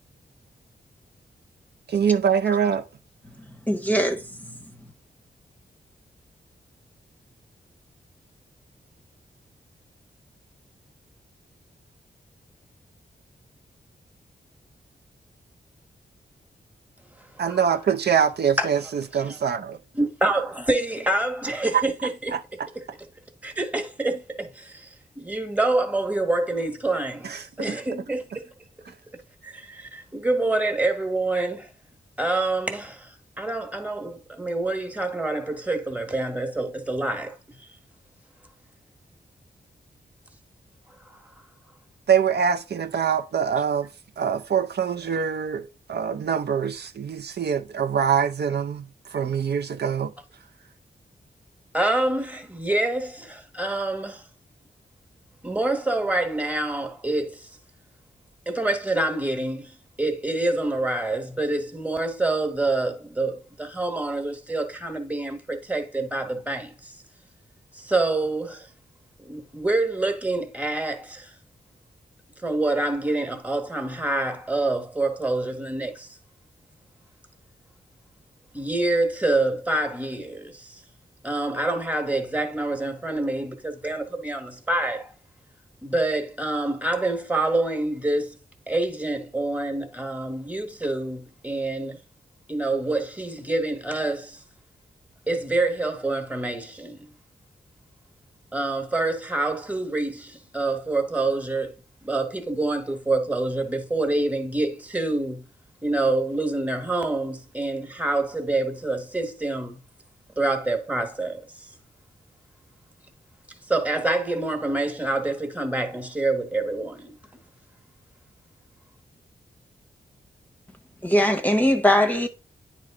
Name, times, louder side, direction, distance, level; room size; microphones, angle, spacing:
voice 1, 1.9-2.9 17.4-19.8 21.7-21.8 22.3-22.7 27.2-27.8 42.1-43.9 44.2-50.1, right 7 dB, 70° right, 0.6 m, -24 dB
voice 2, 3.7-4.2 121.0-122.3, equal, 10° left, 0.9 m, -20 dB
voice 3, 19.9-22.4 23.4-28.5 29.4-31.7 32.2-37.3 41.1-41.2 51.7-54.2 55.4-57.5 58.5-66.9 67.7-68.7 69.2-71.3 72.4-76.2 78.5-80.8 81.2-85.1 85.8-88.4 88.7-92.0 92.5-94.4 95.3-97.1 98.5-101.7 102.0-105.4 105.8-109.8 110.4-111.5 113.7-117.2, right 2 dB, 10° right, 1.4 m, -26 dB
9.2 x 3.2 x 4.8 m
wide cardioid pair, 90°, 18 cm